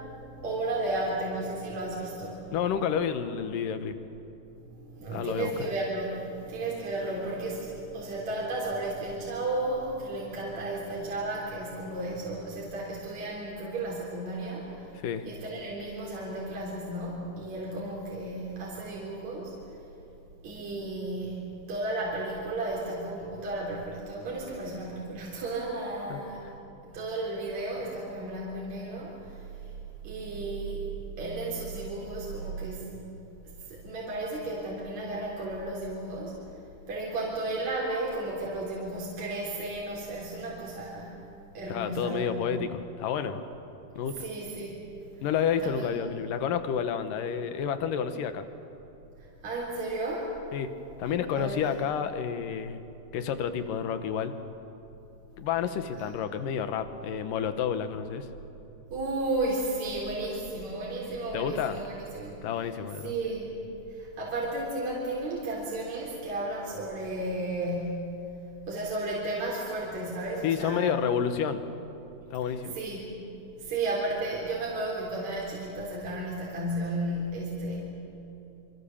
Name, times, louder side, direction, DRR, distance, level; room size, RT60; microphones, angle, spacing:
voice 1, 0.4-2.4 5.0-6.2 6.5-14.7 15.2-19.5 20.4-21.3 21.7-26.4 26.9-29.1 30.0-30.8 31.2-32.8 33.7-36.3 36.9-41.1 41.5-42.5 44.2-44.8 45.6-46.0 49.4-50.3 51.3-51.7 58.9-62.4 63.0-63.5 64.2-68.1 68.7-71.0 72.7-73.1 73.7-77.8, right 2 dB, 50° right, -4 dB, 4.8 m, -33 dB
voice 2, 2.5-4.0 5.1-5.7 15.0-15.3 26.1-26.5 41.7-43.4 43.9-44.2 45.2-48.5 50.5-50.7 51.0-52.8 53.1-54.4 55.4-58.3 61.3-61.9 62.4-63.1 70.4-71.6 72.3-72.8, left 8 dB, 70° left, 9 dB, 2.8 m, -30 dB
27.0 x 25.5 x 7.2 m, 2.9 s
omnidirectional pair, 4.1 m